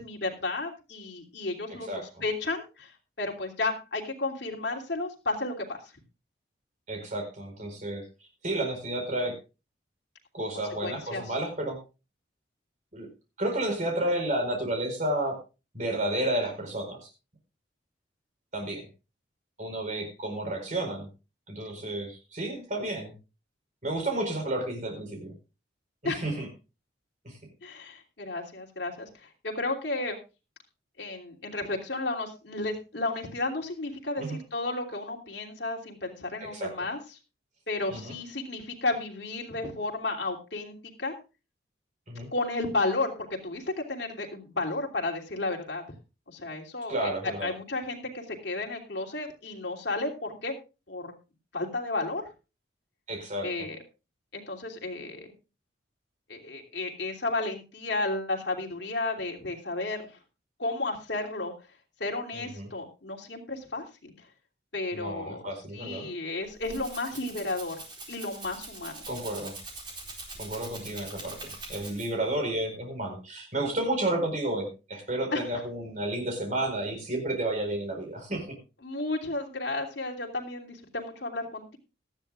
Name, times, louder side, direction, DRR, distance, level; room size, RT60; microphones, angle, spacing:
voice 1, 0.0-1.9 2.2-2.9 3.2-5.8 10.8-11.3 21.7-21.8 26.0-26.2 27.6-30.2 31.0-37.0 37.7-41.1 42.3-43.1 43.4-45.8 46.3-47.0 47.4-50.5 50.9-51.1 51.5-52.2 53.4-53.8 54.3-55.3 56.3-60.2 60.6-61.5 62.0-64.1 64.7-65.4 65.7-67.8 68.1-69.0 75.3-75.4 78.8-81.8, left 2 dB, 70° left, 0 dB, 3.1 m, -33 dB
voice 2, 6.9-8.0 8.4-9.3 10.3-11.8 12.9-13.1 13.4-15.4 15.7-17.1 18.5-18.9 19.6-21.1 21.5-23.1 23.8-25.3 26.0-26.5 27.2-27.4 34.2-34.4 36.4-36.7 37.9-38.1 42.1-42.3 46.9-47.5 53.1-53.5 62.3-62.7 64.9-66.1 69.1-69.5 70.4-78.6, right 1 dB, 45° right, 3 dB, 4.7 m, -31 dB
Rattle (instrument), 66.4-72.3, right 2 dB, 25° right, 4.0 m, -43 dB
18.0 x 13.5 x 2.4 m, 0.31 s
head